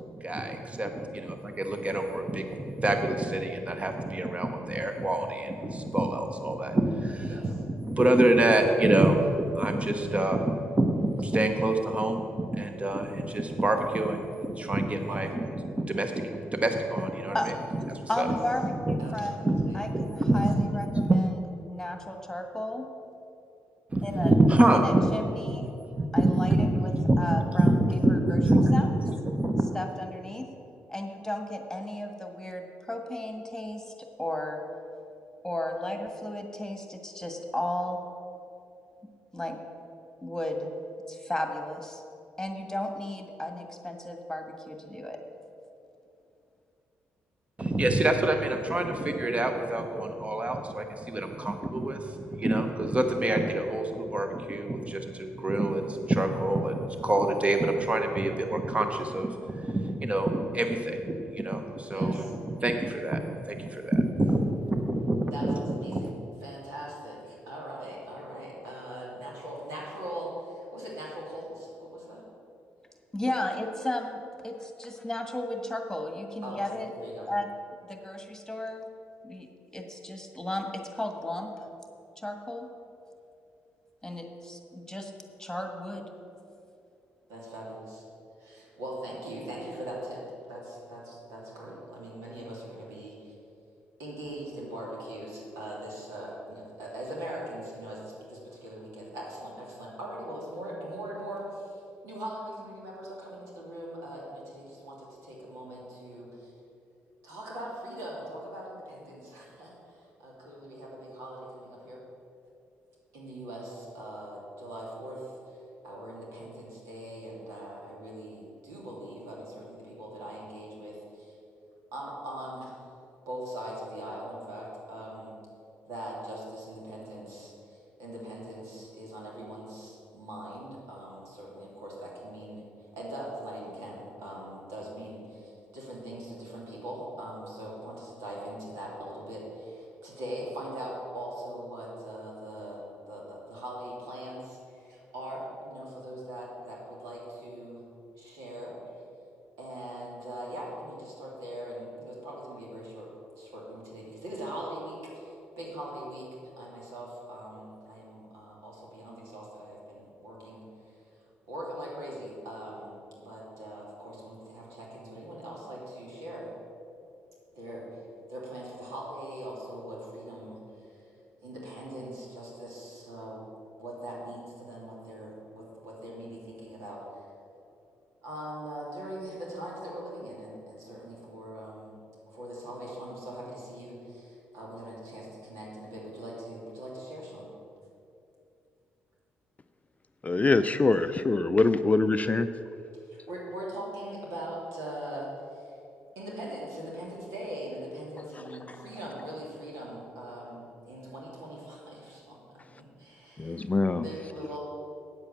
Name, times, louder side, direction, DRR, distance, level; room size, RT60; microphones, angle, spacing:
voice 1, 0.1-17.5 17.9-18.3 18.9-19.0 19.4-21.2 23.9-25.1 26.0-29.6 47.6-65.6 65.9-66.1, right 1 dB, 25° right, 5 dB, 1.1 m, -26 dB
voice 2, 1.0-1.4 7.2-7.5 15.1-15.4 18.1-18.3 19.0-19.8 20.2-20.4 61.9-62.3 65.3-66.2 66.4-72.2 76.4-77.3 87.3-88.0 88.4-93.3 94.0-106.5 107.2-112.0 113.1-115.3 115.8-121.3 121.9-122.8 123.3-125.3 125.8-132.6 132.9-147.8 148.2-148.8 149.6-153.1 153.4-156.3 156.6-161.0 161.5-162.9 163.2-166.5 167.6-167.9 168.3-170.9 171.4-173.4 173.8-177.0 178.2-181.9 182.3-187.5 193.1-195.7 196.1-202.4 202.8-203.6 204.0-204.6, right 1 dB, 80° right, -3 dB, 2.8 m, -41 dB
voice 3, 18.1-19.4 19.7-21.3 21.6-22.9 24.0-24.3 24.7-25.7 26.1-27.7 28.1-28.4 28.7-28.9 29.7-30.5 30.9-33.9 34.2-34.6 35.4-38.0 39.0-39.6 40.2-40.7 41.1-42.0 42.4-45.2 73.1-76.9 77.3-77.5 77.8-78.9 79.2-79.5 79.7-81.5 82.2-82.7 84.0-85.1 85.4-86.0, left 1 dB, 10° left, 4 dB, 1.6 m, -34 dB
voice 4, 190.2-192.5 203.4-204.0, left 3 dB, 25° left, 11 dB, 0.5 m, -24 dB
8.9 x 8.2 x 6.7 m, 2.7 s
hypercardioid pair, 50°, 5 cm